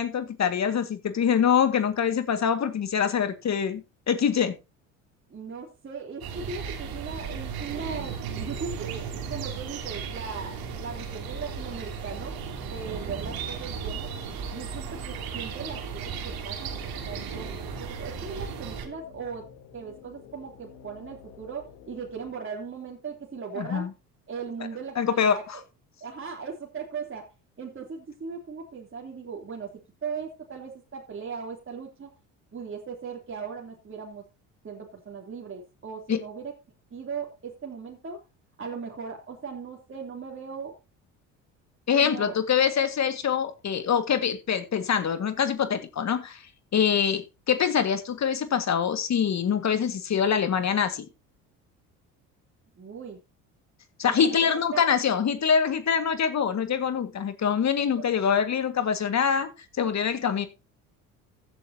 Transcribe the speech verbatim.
quitarías así que tú dices, no, que nunca hubiese pasado porque quisiera saber que equis ye? No sé, es que tiene que pensar en una... Yo creo que, como tú dices, la, la visión del latinoamericano de ver las cosas buenas, yo creo que siempre las cosas que pasan, es que en las películas o que ves cosas como que ponen el futuro y que quieren borrar un momento y que si lo borran, ajá, el mundo de la... Algo peor. Ajá, es otra cosa. Entonces yo sí me pongo a pensar y digo, bueno, si quito esto, tal vez esta pelea o esta lucha pudiese ser que ahora no estuviéramos siendo personas libres, o si no hubiera existido este momento, a lo mejor, o sea, no sé, no me veo... Ejemplo, tú que ves ese hecho, eh, o que pe pensando, en un caso hipotético, ¿no? Eh, ¿Qué pensarías tú que hubiese pasado si nunca hubiese existido la Alemania nazi? Uy. O sea, Hitler nunca nació, Hitler, Hitler no llegó, no llegó nunca, se quedó en Múnich, nunca llegó a Berlín, nunca pasó nada, se murió en el camino.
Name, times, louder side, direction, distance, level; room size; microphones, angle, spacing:
voice 1, 0.0-3.8 4.1-4.5 23.6-23.9 25.0-25.6 36.1-36.2 41.9-46.4 46.7-51.1 54.0-59.5 59.8-60.5, left 7 dB, 45° left, 1.9 m, -24 dB
voice 2, 5.3-14.1 14.5-16.8 17.0-19.4 19.7-23.9 24.3-25.4 26.0-27.2 27.6-29.7 30.0-32.1 32.5-34.2 34.6-36.5 36.9-38.2 38.6-40.7 41.9-42.3 52.8-53.2 54.0-54.8 57.9-58.0, right 5 dB, 30° right, 3.2 m, -38 dB
sound 1, 6.2-18.9, right 6 dB, 65° right, 2.9 m, -35 dB
sound 2, 9.1-22.3, left 8 dB, 70° left, 3.1 m, -50 dB
15.5 x 8.3 x 2.8 m
hypercardioid pair, 70°, 39 cm